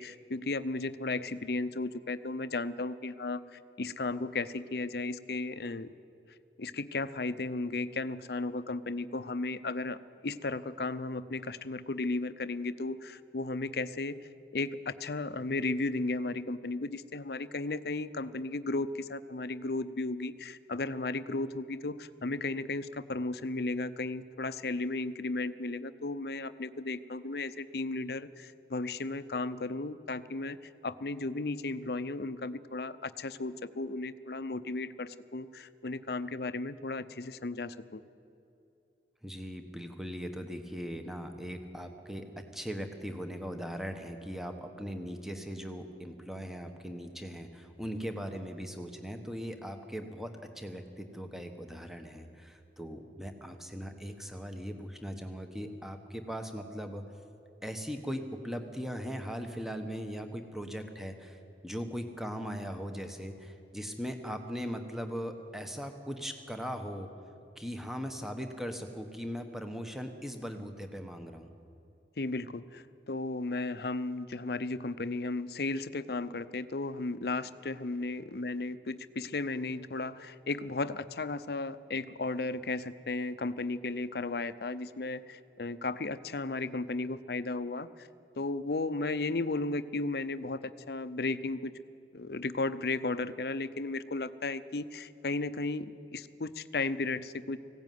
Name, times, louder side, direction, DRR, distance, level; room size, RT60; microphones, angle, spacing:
voice 1, 0.0-5.9 6.6-10.0 10.2-14.2 14.5-30.6 30.8-38.0 72.2-88.1 88.4-91.7 92.1-97.6, left 3 dB, 65° left, 14 dB, 0.7 m, -35 dB
voice 2, 39.2-57.0 57.6-67.1 67.6-71.5, equal, ahead, 6 dB, 1.2 m, -39 dB
19.0 x 16.5 x 9.3 m, 2.7 s
head